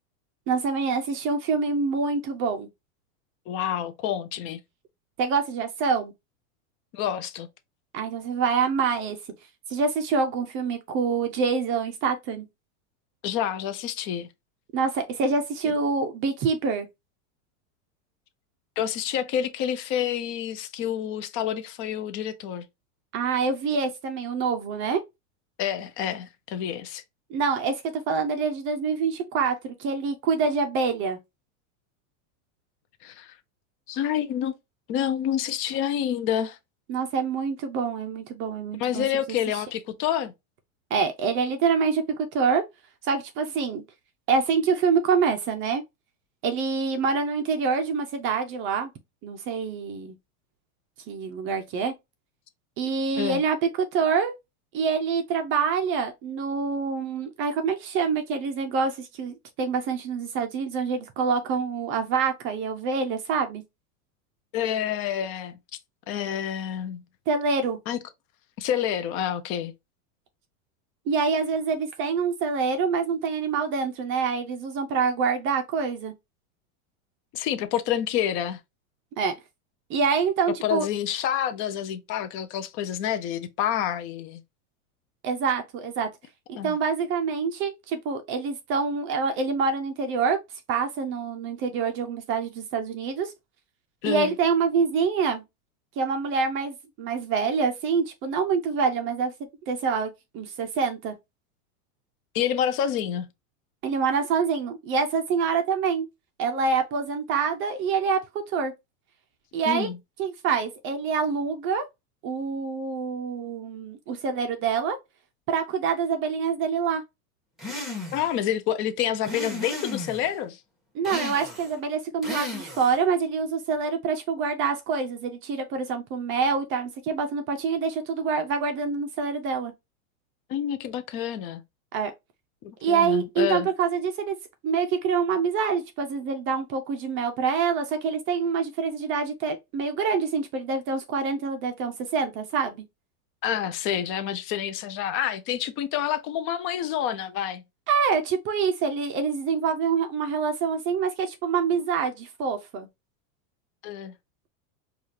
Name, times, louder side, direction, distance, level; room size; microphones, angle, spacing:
voice 1, 0.5-2.7 5.2-6.1 7.9-9.2 9.7-12.5 14.7-16.9 23.1-25.0 27.3-31.2 36.9-39.1 39.5-39.6 40.9-42.0 42.3-42.6 43.0-43.8 44.3-45.8 46.4-48.9 49.2-50.2 51.1-51.9 52.8-54.3 54.7-63.6 67.3-67.8 71.1-76.1 79.2-79.3 79.9-80.9 85.2-86.1 86.6-90.4 90.7-93.3 94.0-95.4 96.0-99.3 99.7-101.2 103.8-106.1 106.4-108.2 108.5-108.7 109.5-109.9 110.2-111.8 112.2-115.0 115.5-117.0 120.9-129.7 131.9-132.1 132.8-134.4 134.6-142.8 147.9-152.9, right 5 dB, 30° right, 0.5 m, -26 dB
voice 2, 3.5-4.6 6.9-7.5 13.2-14.3 15.6-15.7 18.8-22.7 25.6-27.0 33.0-33.3 33.9-34.6 34.9-36.6 38.8-40.3 53.2-53.4 64.5-65.6 66.1-67.0 67.9-68.0 68.6-69.7 77.3-78.6 80.6-84.4 86.6-86.8 94.0-94.3 102.3-103.3 109.7-110.0 118.1-120.6 130.5-131.6 132.6-133.7 143.4-147.6 153.8-154.1, left 10 dB, 30° left, 0.5 m, -28 dB
sound 1, 117.6-118.3 119.2-120.3 121.0-121.8 122.2-123.0, left 2 dB, ahead, 1.0 m, -34 dB
4.8 x 2.4 x 2.7 m
supercardioid pair, 140°, 43 cm